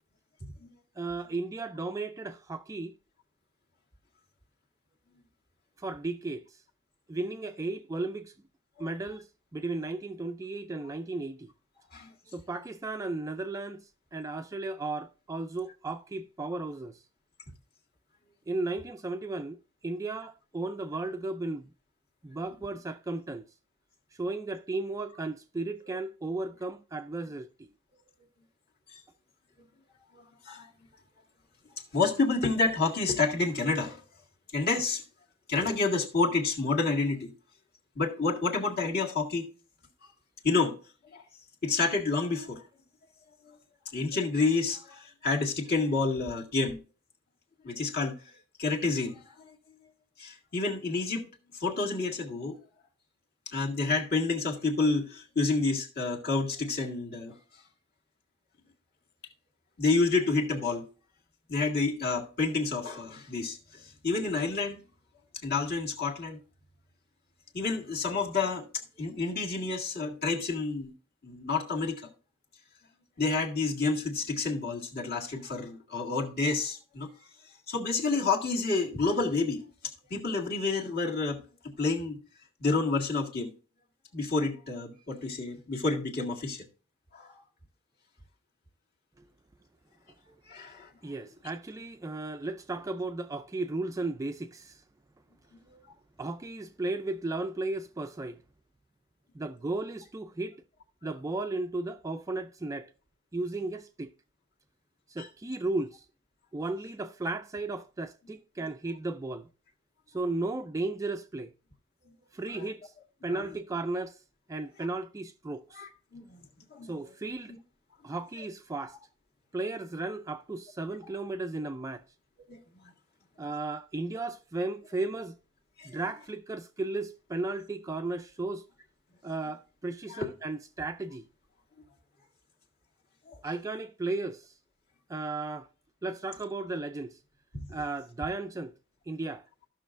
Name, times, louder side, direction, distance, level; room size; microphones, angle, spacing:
voice 1, 1.0-2.9 5.8-6.6 7.1-8.3 8.8-9.3 9.5-11.5 12.3-17.0 18.5-19.6 19.8-21.7 22.2-23.4 24.1-27.7 91.0-94.8 96.2-98.4 99.3-100.6 101.0-102.9 103.3-104.1 105.1-106.0 106.5-109.5 110.1-111.5 112.3-112.9 113.2-114.2 114.5-115.9 116.8-117.6 118.0-119.0 119.5-122.0 123.4-125.4 125.8-128.6 129.2-131.3 133.4-134.5 135.1-135.7 136.0-137.2 137.7-138.7 139.1-139.4, right 2 dB, 15° right, 0.3 m, -35 dB
voice 2, 30.2-30.7 31.9-34.0 34.5-35.0 35.5-37.3 38.0-39.5 40.4-40.7 41.1-41.2 41.6-42.6 43.5-43.6 43.9-46.8 47.6-48.1 48.6-49.6 50.2-51.3 51.5-52.6 53.5-57.3 59.8-60.8 61.5-64.8 65.4-66.4 67.5-68.7 69.0-70.9 71.2-72.1 73.2-77.1 77.7-81.4 81.8-82.2 82.6-83.5 84.1-86.6 87.1-87.4 90.5-90.9 105.2-105.3 112.5-112.7 113.3-113.5 115.7-116.4 116.7-116.9 117.5-117.6 122.5-122.9 125.8-126.0 130.1-130.3 133.3-133.4 137.5-137.7, left 3 dB, 45° left, 1.9 m, -29 dB
14.0 x 6.2 x 2.5 m
head